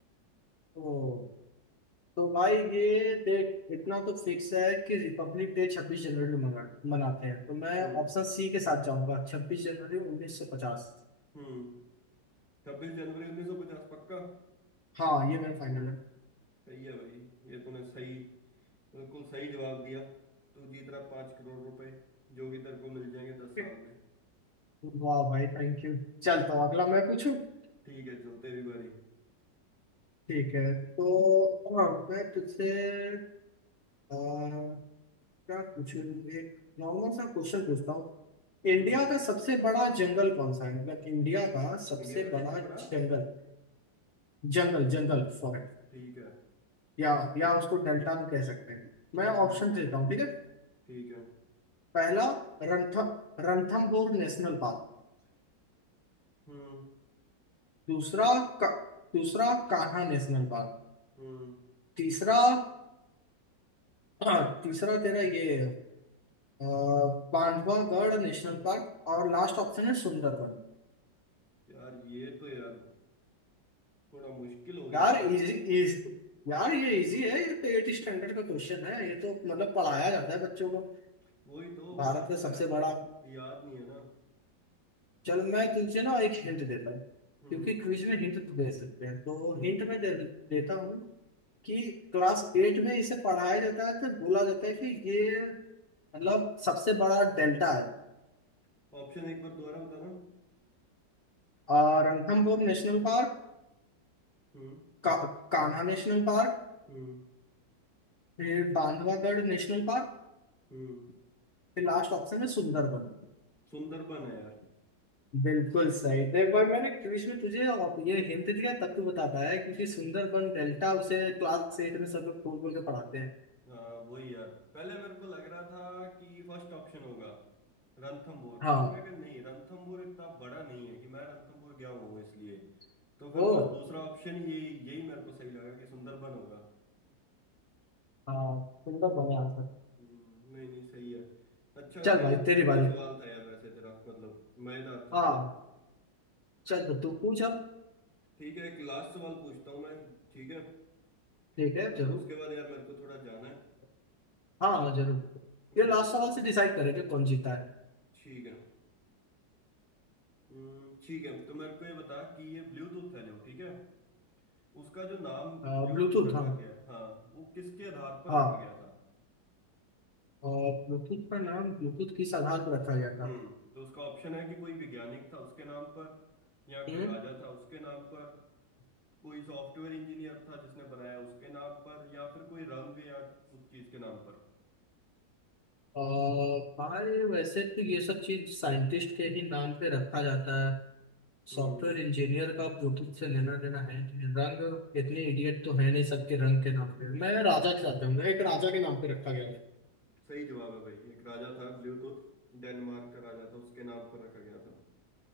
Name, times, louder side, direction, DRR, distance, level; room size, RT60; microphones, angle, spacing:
voice 1, 0.8-1.2 2.2-10.8 14.9-16.0 23.6-23.7 24.9-27.4 30.3-33.2 34.1-34.8 35.5-36.4 36.8-38.0 38.6-42.6 42.9-43.2 44.4-45.6 47.0-48.8 49.1-50.3 51.9-54.8 57.9-58.8 59.1-60.7 62.0-62.7 64.2-65.7 66.6-70.6 74.9-76.1 76.5-80.9 82.0-83.0 85.2-87.0 87.5-91.0 91.6-95.6 96.1-97.9 101.7-103.3 105.0-106.6 108.4-110.1 111.8-113.1 115.3-123.3 128.6-128.9 133.3-133.7 138.3-139.5 142.0-142.9 145.1-145.5 146.7-147.6 151.6-152.2 154.6-155.2 155.8-157.6 165.6-166.5 168.3-168.5 170.4-173.3 176.9-177.1 185.9-190.7 191.5-199.6, left 2 dB, 60° left, 1 dB, 0.6 m, -30 dB
voice 2, 7.8-8.1 11.3-11.7 12.6-14.3 16.7-18.3 18.9-20.1 20.5-22.0 22.3-24.0 26.3-26.7 27.8-29.0 38.8-39.1 42.0-42.9 45.9-46.3 49.1-49.7 50.9-51.3 56.5-56.9 61.2-61.6 71.7-72.9 74.1-75.2 81.4-83.0 83.2-84.1 87.4-87.8 89.5-89.8 98.9-100.2 104.5-104.8 106.9-107.2 110.7-111.1 113.7-114.5 123.6-127.4 128.0-132.7 133.2-136.6 140.0-141.3 141.7-145.2 148.4-150.7 151.9-153.6 155.7-156.3 158.1-158.7 160.5-163.8 164.7-168.9 173.2-176.2 176.7-178.3 179.2-184.4 191.5-191.9 200.3-202.2 202.5-204.8, equal, ahead, -5 dB, 3.5 m, -44 dB
13.0 x 10.5 x 2.7 m, 0.93 s
omnidirectional pair, 2.0 m